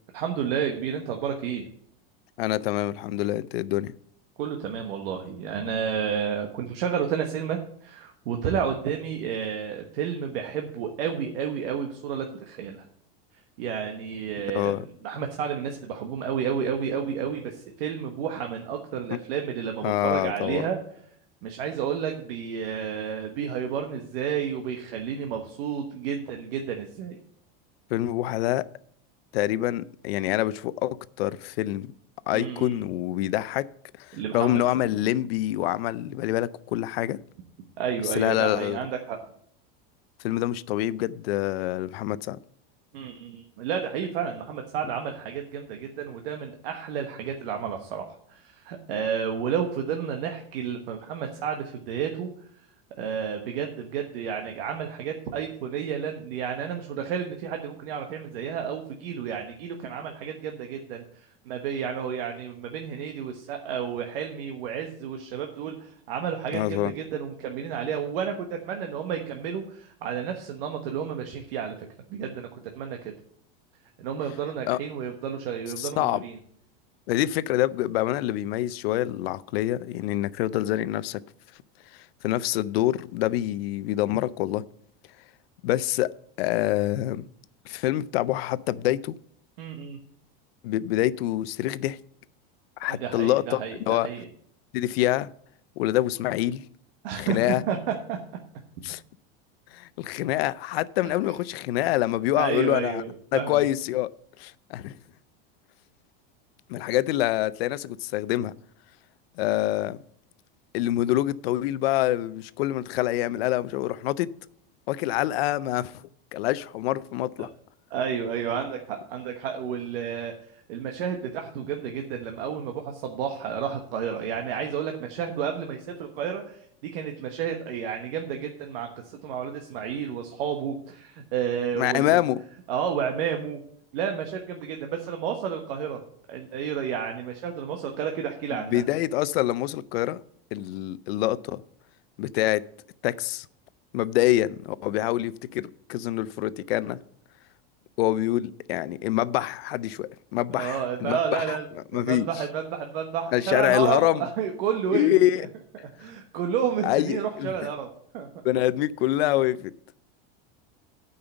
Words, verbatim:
الحمد لله يا كبير، انت اخبارك ايه؟ انا تمام الحمد لله. انت إيه الدنيا؟ كله تمام والله. انا كنت مشغل روتانا سينما، وطلع قدامي آه، فيلم بحبه قوي قوي قوي بصوره لا تتخيلها. يعني آه، اه محمد سعد من الناس اللي بحبهم قوي قوي قوي قوي قوي، بس فيلم بوحه من اكتر الافلام اللي لما بتفرج اه طبعا. عليها مش عايز اقول لك بي آه، بيهيبرني ازاي وبيخليني مبسوط جدا جدا ازاي. فيلم بوحة ده تقريبا يعني انا بشوفه اكتر فيلم ايكون امم وبيضحك، رغم ان لمحمد هو سعد. عمل ليمبي وعمل بالي بالك وكل حاجة. ايوه بس لا ايوه، ده لا لا حقيقي، لا، عندك حق. الفيلم ده مش طبيعي بجد، آه، لمحمد سعد. امم لا ده حقيقي فعلا، محمد سعد عمل حاجات جامده جدا، وده من احلى الحاجات اللي عملها الصراحه. آه ولو فضلنا نحكي في محمد سعد في بداياته، آه بجد بجد يعني عمل حاجات ايقونيه، لن يعني انا مش متخيل ان في حد ممكن يعرف يعمل زيها او في جيله، يعني جيله كان عمل حاجات جامده جدا. ما بين يعني هو يعني ما بين هنيدي والسقا وحلمي وعز والشباب دول، عملوا حاجات اه جامده طبعا. جدا ومكملين عليها، وانا كنت اتمنى ان هم يكملوا على نفس النمط اللي هم ماشيين فيه. على فكره بجد انا كنت اتمنى كده، ان هم يفضلوا اه ناجحين ويفضلوا شا... يفضلوا صعب. موجودين. دي الفكرة، ده بأمانة اللي بيميز شوية العقلية، يعني انك تفضل زانق نفسك في في نفس الدور ده بي... بيدمرك والله. بس آه الفيلم بتاع بوحة حتى بدايته، امم ب- بدايته صريخ ضحك. ده حتى حقيقي، ده اللقطة حقيقي، اللي ده هو حقيقي. ابتدي فيها ولاد أبو إسماعيل، الخناقة الخناقة حتى من قبل ما يخش خناقة لما بيقع ويقول له ايوه أنا ايوه أنا فاهمك. كويس يا من الحاجات اللي هتلاقي نفسك بتستخدمها. آه المونولوج الطويل بقى، مش كل ما اتخلق يعمل قلق مش عارف، يروح ناطط واكل علقة ما كلاش حمار في مطلع. ايوه ايوه، عندك حق عندك حق. والمشاهد بتاعته جامده جدا، لما اول ما بوحه الصباح راح القاهره، يعني عايز اقول لك مشاهده قبل ما يسافر القاهره دي كانت مشاهد يعني جامده جدا، مع قصته مع ولاد اسماعيل واصحابه. آه مع وال إمامه. اه وعمامه. لا مشاهد جامده جدا، بس لما وصل القاهره انت ايه رأي- يعني مشاهد لما وصل القاهره كده احكي لي عنها. بداية أصلا لما وصل القاهرة، ال- اللقطة بتاعت التاكس، مبدئيا هو بيحاول يفتكر كازينو الفروتيكانا، وهو بيقول يعني المذبح محدش واقف، مذبح اه لا لا المذبح لا، المذبح مفيش. المذبح المذبح شارع شارع الهرم. الهرم كله وقف. ايه. كلهم مستنيين اي يروحوا شارع الهرم. بني ادمين كلها وقفت.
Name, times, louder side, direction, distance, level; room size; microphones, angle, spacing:
voice 1, 0.1-1.7 4.4-12.8 13.6-14.7 15.0-20.8 21.4-27.2 32.3-32.8 34.1-34.6 37.8-39.2 42.9-52.3 53.0-72.5 72.7-73.1 74.0-76.4 89.6-90.0 92.9-94.3 97.0-98.2 101.0-101.2 102.4-103.7 117.9-132.2 132.7-133.6 133.9-136.0 136.3-138.8 150.5-151.7 151.9-155.1 156.0-158.3, right 8 dB, 75° right, 1.3 m, -31 dB
voice 2, 2.4-3.9 14.4-14.8 19.1-19.2 19.8-20.7 27.9-28.6 29.3-31.9 32.3-33.7 34.1-37.2 38.2-38.8 40.2-42.4 66.5-66.9 74.7-74.8 75.8-76.2 77.1-81.2 82.2-84.6 85.6-86.1 86.4-87.3 87.7-89.1 90.6-92.0 92.8-93.6 93.9-94.1 94.7-95.3 95.8-96.6 97.2-97.6 98.8-99.0 99.7-103.0 103.3-104.1 104.4-104.9 106.7-108.5 109.4-110.0 110.7-114.3 114.9-115.9 116.3-117.5 131.7-132.4 138.7-140.2 140.5-141.6 142.2-142.6 143.0-143.5 143.9-147.0 148.0-151.6 151.9-152.3 153.3-154.2 154.9-155.5 156.8-157.5 158.4-159.7, left 15 dB, 85° left, 0.6 m, -26 dB
8.7 x 5.6 x 8.1 m
supercardioid pair, 170°, 29 cm